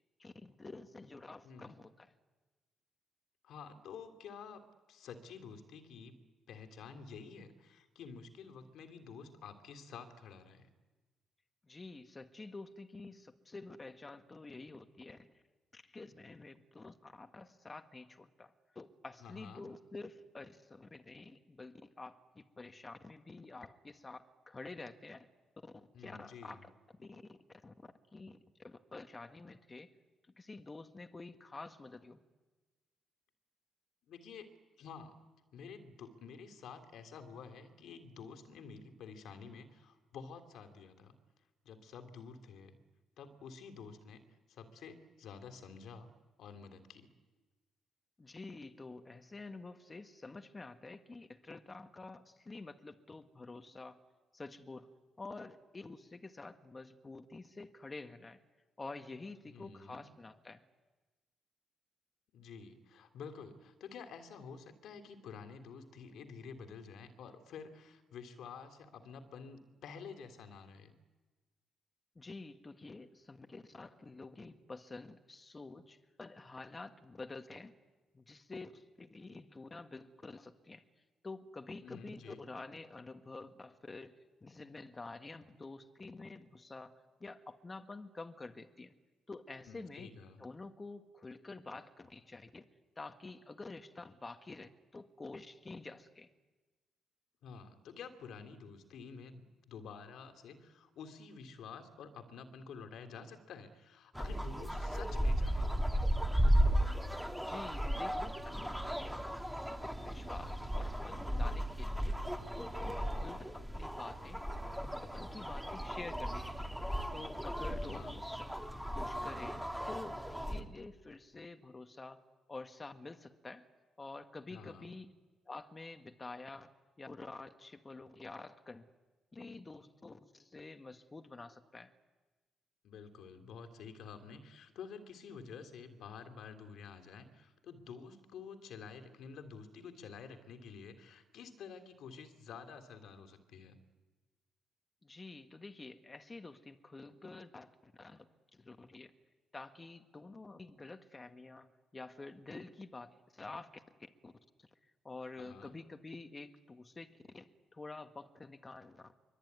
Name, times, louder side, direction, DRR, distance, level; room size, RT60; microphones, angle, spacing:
voice 1, 0.2-2.2 11.6-15.4 15.7-24.2 24.5-25.3 25.7-26.7 27.0-27.7 28.1-29.9 30.3-32.2 48.2-54.0 54.3-54.9 55.2-58.4 58.8-60.6 72.1-77.7 78.1-80.8 81.2-86.9 87.2-88.9 89.3-90.1 90.4-92.6 92.9-96.3 107.4-108.9 109.6-109.7 110.0-112.1 112.5-114.4 115.1-116.7 117.1-118.4 118.9-122.2 122.5-123.6 124.0-125.1 125.4-128.8 129.3-131.9 145.0-148.3 148.6-149.1 149.5-153.8 154.2-154.3 154.6-159.1, left 3 dB, 25° left, 7 dB, 1.7 m, -49 dB
voice 2, 1.4-1.7 3.4-4.6 4.9-6.2 6.5-10.7 19.2-19.7 25.9-26.6 34.1-34.5 34.8-35.2 35.5-41.1 41.6-42.8 43.2-44.2 44.5-46.1 46.4-47.1 59.5-60.1 62.3-70.9 81.8-82.4 89.7-90.4 97.4-105.9 117.8-118.2 124.5-124.9 132.8-143.8 155.3-155.8, left 6 dB, 75° left, 7 dB, 3.0 m, -50 dB
sound 1, 104.1-120.6, equal, ahead, 2.4 m, -35 dB
24.0 x 23.5 x 9.6 m, 1.2 s
cardioid pair, 90°, 0 cm